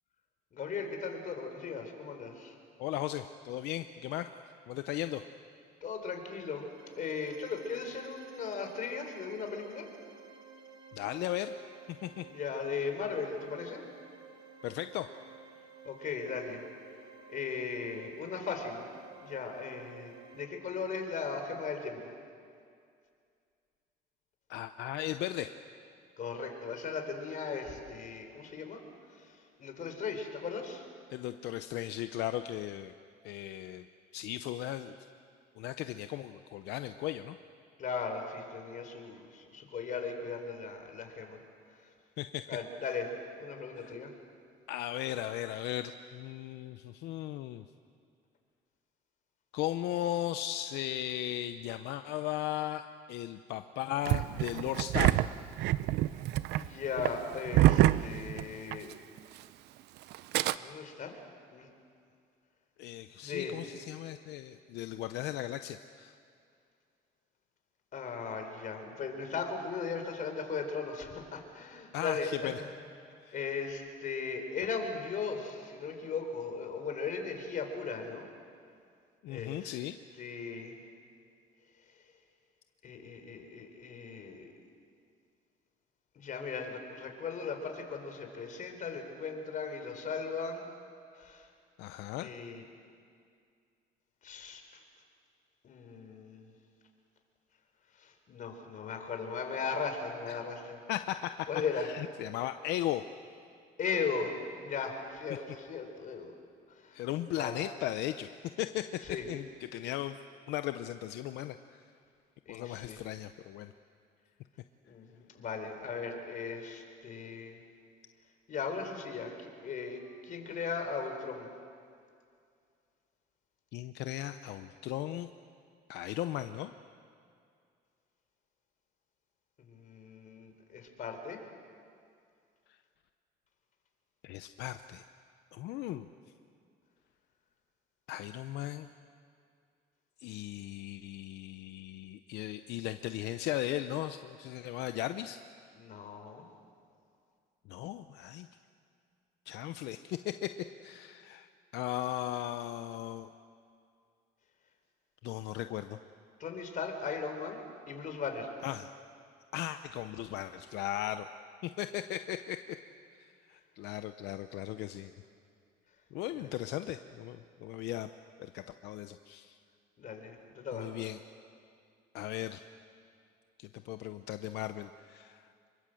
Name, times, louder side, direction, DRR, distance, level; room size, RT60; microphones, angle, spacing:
voice 1, 0.5-2.5 5.8-6.6 6.9-9.9 12.3-13.8 15.8-16.6 17.3-18.8 19.2-22.1 26.2-28.8 29.1-30.9 37.8-41.4 42.5-44.1 56.6-58.9 60.5-61.2 61.5-61.7 63.2-63.7 67.9-72.7 73.3-78.2 79.3-79.7 80.2-80.8 82.8-84.5 86.2-90.7 91.1-91.5 92.2-92.6 94.2-94.6 95.6-96.5 98.0-100.8 101.5-101.9 103.8-106.3 106.8-107.0 107.4-107.6 109.0-109.2 112.5-113.0 114.9-115.1 115.4-117.6 118.5-121.5 129.6-131.4 145.7-146.5 156.4-157.6 157.9-158.6 166.4-166.5 170.0-170.9, left 5 dB, 50° left, 5 dB, 4.1 m, -37 dB
voice 2, 2.8-4.3 4.7-5.2 10.9-11.5 12.0-12.3 14.6-15.1 24.5-25.5 31.1-32.9 33.2-33.9 34.1-35.0 35.6-37.4 42.2-42.5 43.8-43.9 44.7-47.6 49.5-55.2 62.8-66.1 71.9-72.6 73.2-73.4 79.2-80.0 91.8-92.3 100.3-100.4 100.9-101.5 101.7-103.0 106.9-108.3 108.6-110.2 110.5-111.8 112.5-113.7 123.7-125.3 125.9-126.7 134.2-135.0 135.5-136.1 138.1-138.9 140.2-145.4 147.7-148.5 149.5-150.5 150.8-153.3 155.2-156.0 158.6-158.9 159.5-161.3 161.6-162.8 163.2-165.1 166.1-168.1 168.4-169.6 170.7-171.2 172.1-172.6 173.6-175.5, left 14 dB, 85° left, 10 dB, 0.7 m, -37 dB
sound 1, 6.4-20.5, right 5 dB, 30° right, 2.9 m, -54 dB
Engine starting, 54.0-58.9 59.2-59.3 60.1-60.5, right 15 dB, 80° right, 0.6 m, -26 dB
26.5 x 23.0 x 7.7 m, 2.3 s
cardioid pair, 110°, 17 cm